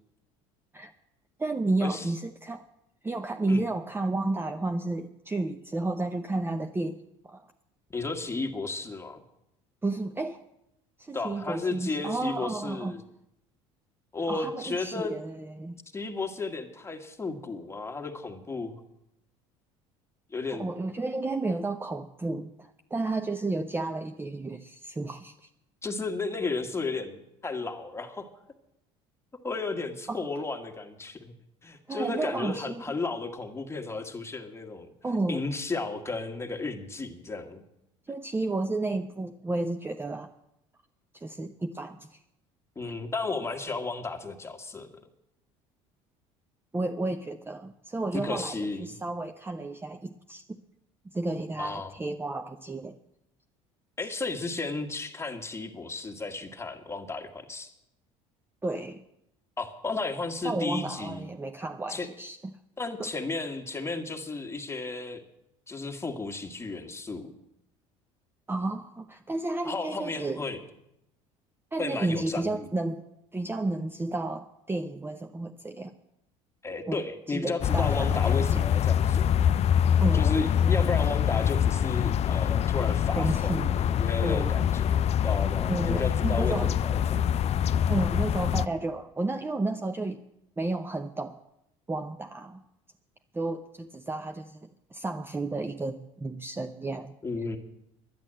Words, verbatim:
但你有你会是看你有看你是有看《汪达与幻视》剧之后再去看他的电影吗？你说奇异博士吗？不是，哎，是对啊，他奇异博士是哦是接奇异博士，哦哦哦哦，他我们一起的觉得嘞。奇异博士有点太复古嘛，他的恐怖有我点，我觉得应该没有到恐怖，但他就是有加了一点元素。就是那那个元素有点太老，然后会有点错哦，乱的感觉，就对，那感觉是很那种轻，很老的恐怖片才会出现的那种音哦，效跟那个运镜这样。就奇异博士那一部，我也是觉得啊，就是一般。嗯，但我蛮喜欢汪达这个角色的，我也我也觉得，所以我就只可后来有去稍惜微看了一下一集，这个给他贴啊，花不见。哎，所以你是先去看奇异博士，再去看汪达与幻视。对，哦，《旺达与幻视》但我第一忘了好像也集没看完，前，就是。但前面前面就是一些就是复古喜剧元素，哦，但是他应后后该就是面会看那会蛮有影集比较张力。能比较能知道电影为什么会这样。哎，对，你比我记得较知道汪达为什么要这样做，就是嗯，要不然汪达就只是呃突然发疯生气，那那种感觉，对对啊对啊，对你比较知道对，那时为什么他候要这样。嗯那时候大家就我那因为我那时候就没有很懂汪达，就就只知道她就是丧夫的一个女生这样。嗯嗯，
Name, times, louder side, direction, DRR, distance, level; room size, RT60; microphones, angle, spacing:
voice 1, 1.4-2.6 3.0-7.0 7.2-7.5 9.8-10.4 11.0-13.0 14.3-15.8 20.5-25.5 30.1-30.2 31.9-32.9 35.0-35.4 38.1-40.3 41.1-42.2 46.7-50.6 51.0-53.0 58.6-59.0 60.4-62.6 63.0-63.1 68.5-70.4 71.7-73.0 73.3-75.9 76.9-77.0 77.3-78.7 80.0-80.3 80.6-80.9 83.2-83.7 84.2-84.6 85.7-86.7 87.9-90.2 90.6-91.4 91.9-92.6 93.3-97.1, right 2 dB, 15° right, 7 dB, 0.7 m, -32 dB
voice 2, 7.9-9.2 11.1-13.0 14.1-15.2 15.9-18.8 20.3-20.7 25.8-28.3 29.4-31.3 31.6-34.9 35.3-37.6 42.8-44.9 48.1-49.0 51.6-51.9 54.0-57.7 59.6-61.3 61.9-62.1 62.8-65.2 65.7-67.3 69.6-70.6 71.8-72.7 76.6-79.3 80.1-87.3 97.2-97.6, left 3 dB, 15° left, 3 dB, 1.7 m, -33 dB
sound 1, 77.6-88.7, left 9 dB, 40° left, 0.5 m, -25 dB
11.0 x 10.0 x 7.6 m, 0.83 s
hypercardioid pair, 75°, 16 cm